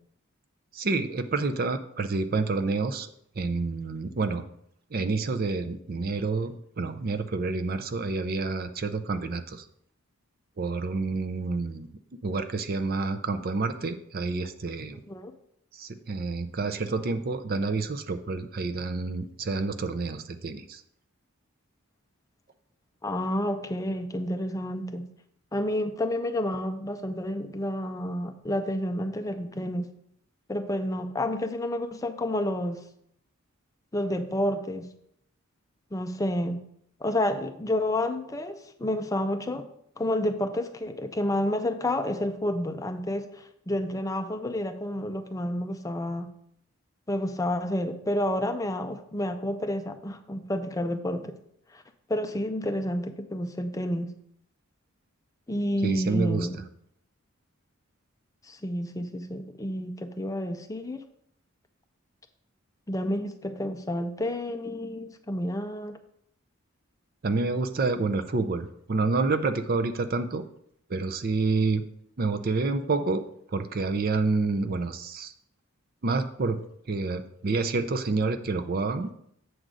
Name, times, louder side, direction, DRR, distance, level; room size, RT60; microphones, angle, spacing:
voice 1, 0.7-3.1 3.4-4.4 4.9-9.7 10.6-11.9 12.2-15.0 15.7-20.8 55.8-56.5 67.2-70.4 70.9-71.8 72.2-73.3 73.5-75.3 76.0-79.1, right 3 dB, 45° right, 9 dB, 0.5 m, -28 dB
voice 2, 14.9-15.3 23.0-25.0 25.5-29.9 30.5-32.8 33.9-34.9 35.9-36.6 37.0-39.7 40.0-46.3 47.1-51.3 51.7-51.8 52.1-54.1 55.5-56.6 58.4-61.0 62.9-66.0, left 1 dB, 15° left, 7 dB, 0.5 m, -30 dB
7.7 x 3.9 x 6.2 m, 0.70 s
head